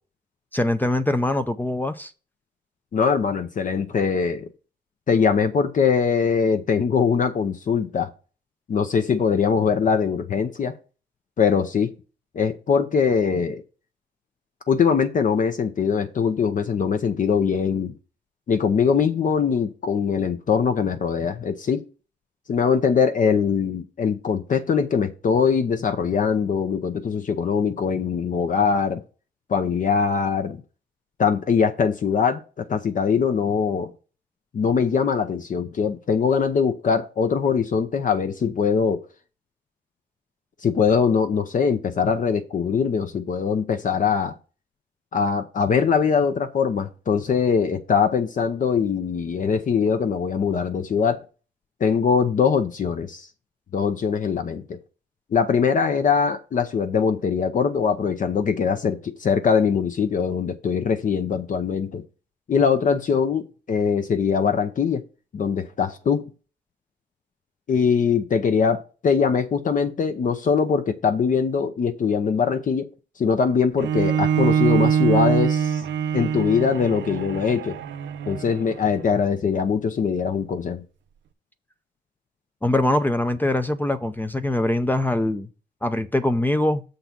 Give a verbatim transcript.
Excelentemente, hermano, ¿tú cómo vas? No, hermano, excelente. Te llamé porque tengo una consulta. No sé si podríamos verla de urgencia, pero sí. Es porque últimamente no me he sentido, en estos últimos meses no me he sentido bien, ni conmigo mismo, ni con el entorno que me rodea. Eh, Sí, si me hago entender, el, el contexto en el que me estoy desarrollando, mi contexto socioeconómico, en mi hogar, familiar, tan- y hasta en ciudad, hasta citadino, no, no me llama la atención. Que tengo ganas de buscar otros horizontes a ver si puedo si puedo, no, no sé, empezar a redescubrirme o si puedo empezar a, a, a ver la vida de otra forma. Entonces estaba pensando y he decidido que me voy a mudar de ciudad. Tengo dos opciones, dos opciones en la mente. La primera era la ciudad de Montería, Córdoba, aprovechando que queda cer- cerca de mi municipio, de donde estoy residiendo actualmente. Y la otra opción eh, sería Barranquilla, donde estás tú. Y te quería, te llamé justamente no solo porque estás viviendo y estudiando en Barranquilla, sino también porque has conocido más ciudades en tu vida de lo que yo lo he hecho. Entonces me- eh, te agradecería mucho si me dieras un consejo. Hombre, hermano, primeramente, gracias por la confianza que me brindas al abrirte conmigo.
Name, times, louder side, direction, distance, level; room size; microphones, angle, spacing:
voice 1, 0.5-2.1 82.6-85.5 85.8-86.8, left 1 dB, 10° left, 0.5 m, -23 dB
voice 2, 2.9-4.5 5.1-8.1 8.7-10.8 11.4-11.9 12.3-13.6 14.7-17.9 18.5-21.8 22.5-29.0 29.5-30.6 31.2-33.9 34.5-39.0 40.6-44.4 45.1-51.2 51.8-53.3 53.7-54.8 55.3-62.0 62.5-65.0 65.3-66.3 67.7-72.9 73.2-75.8 76.1-77.8 78.3-80.8, left 6 dB, 45° left, 0.7 m, -22 dB
Bowed string instrument, 73.8-79.0, right 7 dB, 85° right, 0.7 m, -23 dB
6.9 x 3.9 x 5.9 m
cardioid pair, 120°, 19 cm